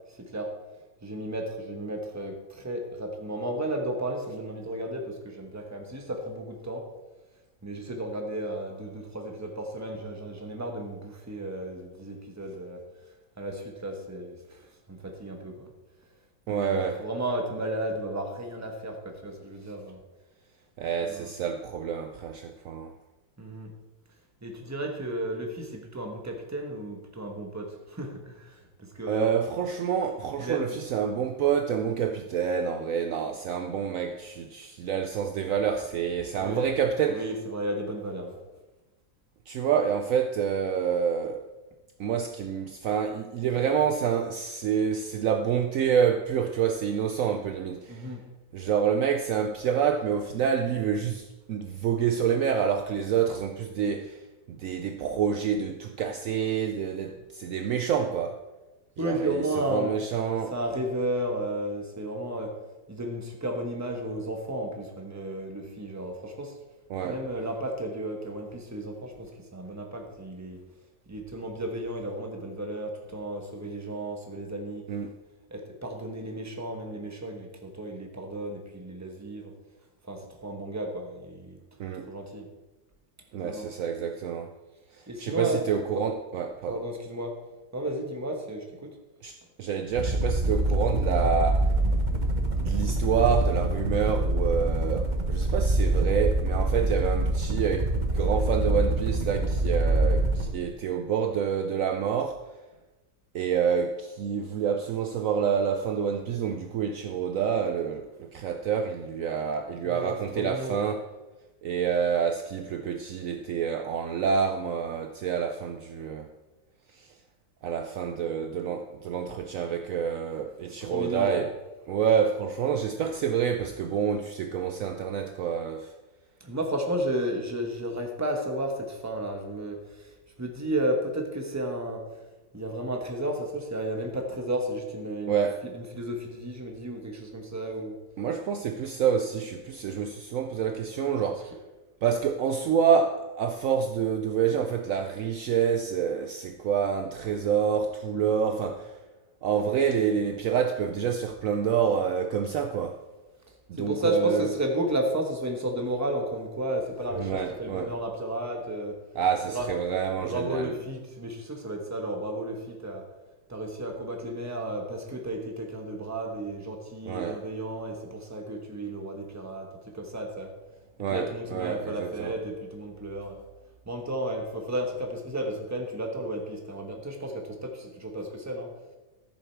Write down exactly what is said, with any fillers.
C'est clair. Je vais m'y mettre, je vais m'y mettre très rapidement. Mais en vrai, là, d'en parler, ça me donne envie de regarder parce que j'aime bien quand même. C'est juste, ça prend beaucoup de temps. Mais j'essaie de regarder deux trois épisodes par semaine. J'en ai marre de me bouffer euh, dix épisodes euh, à la suite. Là, ça me fatigue un peu, quoi. Ouais, ouais. Faut vraiment être malade ou avoir rien à faire, quoi. Tu vois ce que je veux dire? Ouais, c'est ça le problème après à chaque fois. Mm-hmm. Et tu dirais que le fils est plutôt un bon capitaine ou plutôt un bon pote? Parce que, euh, franchement, franchement le fils c'est un bon pote, un bon capitaine. En vrai, non, c'est un bon mec. Tu, tu, il a le sens des valeurs. C'est, c'est un oui. vrai capitaine. Oui, c'est vrai, il a des bonnes valeurs. Tu vois, et en fait, euh, moi, ce qui me, enfin, il, il est vraiment, c'est, un, c'est, c'est de la bonté euh, pure. Tu vois, c'est innocent un peu limite. Mm-hmm. Genre le mec, c'est un pirate, mais au final, lui, il veut juste voguer sur les mers, alors que les autres, ils ont plus des, des, des projets de tout casser. De, de, c'est des méchants, quoi. Genre, ouais, ils se rendent méchants. C'est un rêveur, euh, c'est vraiment. Euh, il donne une super bonne image aux enfants en plus, même euh, le film. Genre, franchement, ouais. même euh, l'impact qu'a, qu'a One Piece sur les enfants, je pense que c'est un bon impact. Il est, il est tellement bienveillant, il a vraiment des bonnes valeurs, tout le temps sauver les gens, sauver les amis, mm. être, pardonner les méchants, même les méchants, il, qui longtemps il les pardonne et puis il les laisse vivre. Enfin, c'est trop un bon gars, quoi. Il est trop, mm. trop gentil. Ouais, donc, c'est ça, exactement. Je sais pas si t'es au courant. Ouais, pardon. pardon excuse-moi. Non, vas-y, dis-moi, c'est, je t'écoute. J'allais te dire, je sais pas si tu es au courant de, la, de l'histoire, de la rumeur, ou euh, je sais pas si c'est vrai, mais en fait, il y avait un petit euh, grand fan de One Piece là, qui, euh, qui était au bord de, de la mort et euh, qui voulait absolument savoir la, la fin de One Piece. Donc, du coup, Eiichiro Oda, le, le créateur, il lui a, il lui a raconté la fin. Et euh, Askip, le petit, il était en larmes, euh, tu sais, à la fin du. Euh, à la fin de, de, l'en, de l'entretien avec euh, Eiichiro Oda. Et, ouais, franchement, j'espère que c'est vrai parce que bon, tu sais comment c'est Internet, quoi. Moi, franchement, je, je, je n'arrive pas à savoir cette fin-là. Je me, je me dis euh, peut-être que c'est un. Il y a vraiment un trésor, ça se trouve, il n'y a même pas de trésor, c'est juste une, une, ouais. une philosophie de vie, je me dis, ou quelque chose comme ça. Ou... Moi, je pense que c'est plus ça aussi. Je, suis plus, je me suis souvent posé la question, genre. Parce qu'en soi. À force de, de voyager, en fait, la richesse, euh, c'est quoi un trésor, tout l'or. Enfin, en vrai, les, les pirates ils peuvent déjà se faire plein d'or euh, comme ça, quoi. C'est donc, pour ça, euh... je pense que ce serait beau que la fin, ce soit une sorte de morale, encore une fois, c'est pas la richesse, ouais, c'est ouais. le bonheur d'un pirate. Euh, ah, ce serait bravo, vraiment génial. Bravo le feat, mais je suis sûr que ça va être ça. Alors, bravo le feat, t'as, t'as réussi à combattre les mers euh, parce que t'as été quelqu'un de brave et gentil, ouais. et bienveillant, et c'est pour ça que tu es le roi des pirates, un truc comme ça, tu sais. Ouais, là, tout le monde se met à la fête et puis tout le monde pleure. Mais en même temps, il ouais, faudrait un truc un peu spécial parce que quand même tu l'attends le One Piece, t'aimerais bien. Toi, je pense qu'à ton stade, tu sais toujours pas ce que c'est, non?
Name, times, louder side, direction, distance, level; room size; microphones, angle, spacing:
voice 1, 0.2-0.5 1.0-6.9 7.6-12.8 13.4-15.7 16.5-20.0 21.0-21.3 23.4-23.7 24.4-29.4 30.4-30.8 36.3-36.6 37.1-38.4 47.9-48.3 59.0-60.0 60.5-62.6 62.9-66.6 67.0-70.6 71.1-74.9 75.5-79.5 80.1-82.5 83.3-83.7 85.1-85.6 85.9-86.0 86.7-87.4 87.7-89.0 109.8-110.8 120.8-121.4 126.4-130.1 130.4-132.1 132.5-138.0 148.1-148.6 153.8-159.0 159.5-159.7 160.2-163.1 163.5-170.5 171.1-173.5 173.9-178.8, right 1 dB, 10° right, 1.0 m, -33 dB
voice 2, 16.5-17.0 20.8-22.9 29.1-37.3 39.5-41.4 42.0-48.1 48.5-54.2 54.5-58.4 59.0-60.5 66.9-67.2 74.9-75.1 81.8-82.1 83.3-84.5 84.9-86.8 89.2-91.7 92.6-102.4 103.3-111.1 111.6-116.3 117.0-117.1 117.6-121.5 121.9-125.9 135.3-135.6 138.2-141.5 142.0-149.0 149.4-153.0 153.7-154.5 157.2-157.9 159.2-160.7 167.1-167.4 171.0-172.4, right 7 dB, 80° right, 0.7 m, -28 dB
sound 1, 89.9-100.5, right 1 dB, 35° right, 0.8 m, -25 dB
13.5 x 7.3 x 4.5 m
omnidirectional pair, 2.0 m